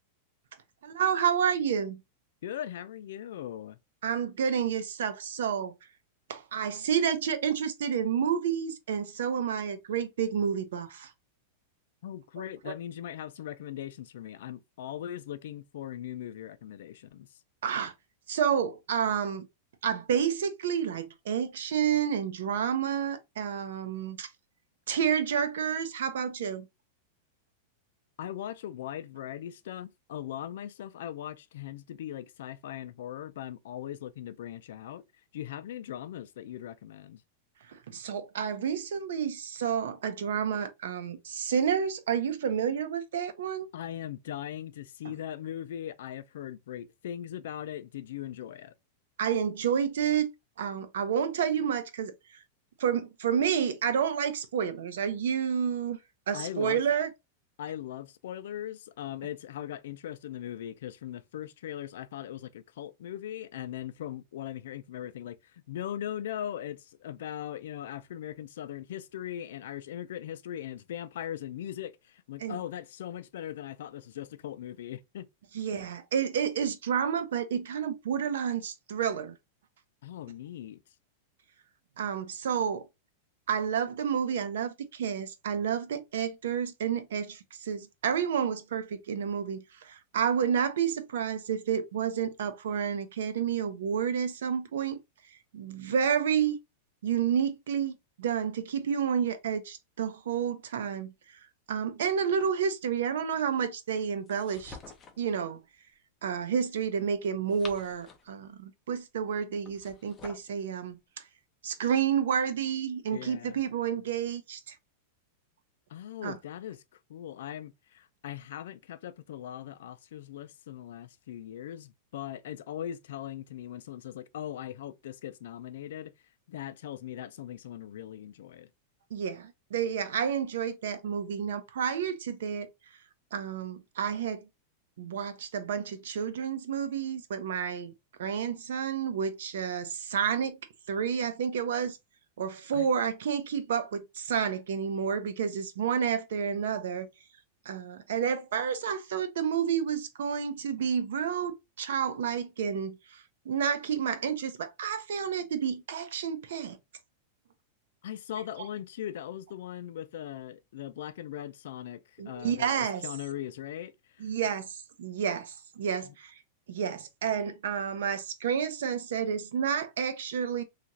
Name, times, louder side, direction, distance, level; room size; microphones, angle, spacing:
voice 1, 0.8-2.0 4.0-5.7 6.3-11.1 12.4-12.7 17.6-17.9 18.3-19.5 19.8-24.3 24.9-26.7 37.7-43.7 49.2-50.3 50.6-52.1 52.8-56.0 56.3-57.1 72.4-72.6 75.5-79.4 82.0-82.9 83.5-95.0 95.5-96.6 97.0-101.1 101.7-104.8 105.2-105.6 106.2-111.0 111.6-114.8 116.2-116.4 129.1-132.7 133.3-134.5 135.0-137.9 138.2-140.6 140.9-142.0 142.4-147.1 147.7-156.8 162.2-163.1 164.2-166.4 166.7-170.6, right 7 dB, 85° right, 0.6 m, -30 dB
voice 2, 2.4-3.8 12.0-17.3 28.2-35.0 35.3-37.2 43.7-48.7 56.3-56.8 57.6-75.3 80.0-80.8 113.1-113.6 115.9-116.8 117.1-126.1 126.5-128.7 142.7-142.9 158.0-164.3 166.0-166.1, left 11 dB, 75° left, 0.4 m, -39 dB
sound 1, 104.3-105.3 107.2-108.4 109.6-110.5, left 5 dB, 20° left, 0.5 m, -48 dB
2.9 x 2.4 x 2.6 m
supercardioid pair, 160°, 0 cm